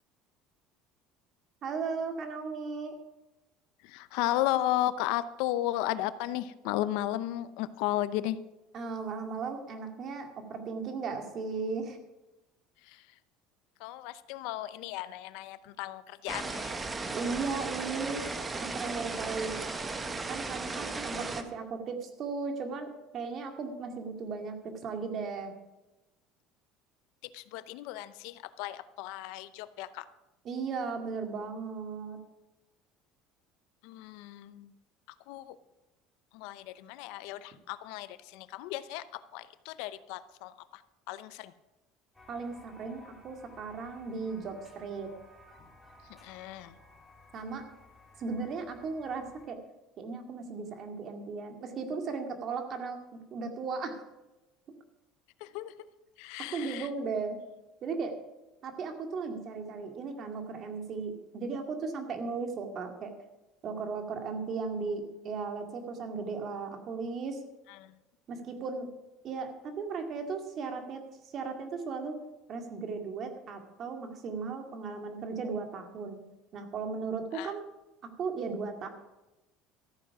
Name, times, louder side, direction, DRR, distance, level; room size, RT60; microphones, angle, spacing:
voice 1, 1.6-2.9 8.7-12.0 17.1-18.2 18.5-19.6 20.3-25.5 30.5-32.2 42.3-45.1 47.3-47.7 48.2-49.6 50.0-54.0 56.5-57.4 57.8-58.2 58.6-63.1 63.6-67.4 68.3-68.9 69.2-72.2 72.5-76.2 76.5-77.6 78.0-78.9, right 4 dB, 45° right, 5 dB, 2.2 m, -36 dB
voice 2, 3.8-8.4 12.8-13.2 13.8-16.7 27.2-30.1 33.8-34.8 35.3-35.6 36.3-41.5 46.0-46.8 55.4-55.8 56.2-56.9 67.7-68.0 77.3-77.5, left 14 dB, 75° left, 15 dB, 0.7 m, -35 dB
sound 1, 16.3-21.4, right 3 dB, 20° right, 1.2 m, -36 dB
sound 2, 42.1-49.5, left 2 dB, 10° left, 2.9 m, -56 dB
13.5 x 9.2 x 6.0 m, 1.0 s
supercardioid pair, 115°, 0 cm